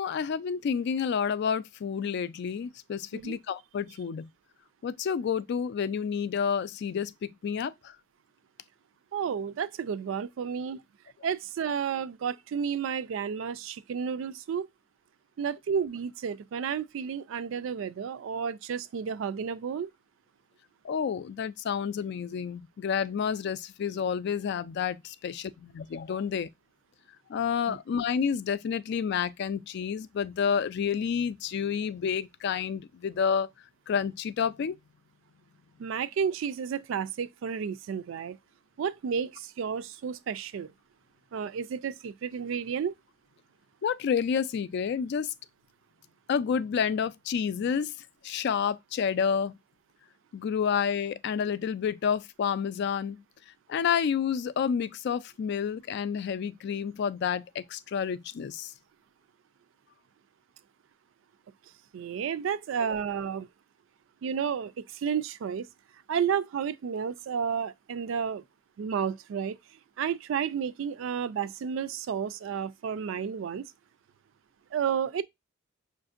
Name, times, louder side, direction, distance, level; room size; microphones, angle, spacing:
voice 1, 0.0-4.3 4.8-7.9 20.8-26.5 27.3-33.5 33.9-34.8 43.8-45.3 46.3-47.9 48.2-49.5 50.3-53.2 53.7-58.7, left 7 dB, 55° left, 0.3 m, -29 dB
voice 2, 9.1-10.8 11.2-14.7 15.4-19.9 27.7-27.8 35.8-38.4 38.8-40.7 41.3-42.9 61.9-63.5 64.2-65.7 66.1-68.4 68.8-69.6 70.0-73.6 74.7-75.2, right 7 dB, 70° right, 0.3 m, -31 dB
5.5 x 2.6 x 2.4 m
head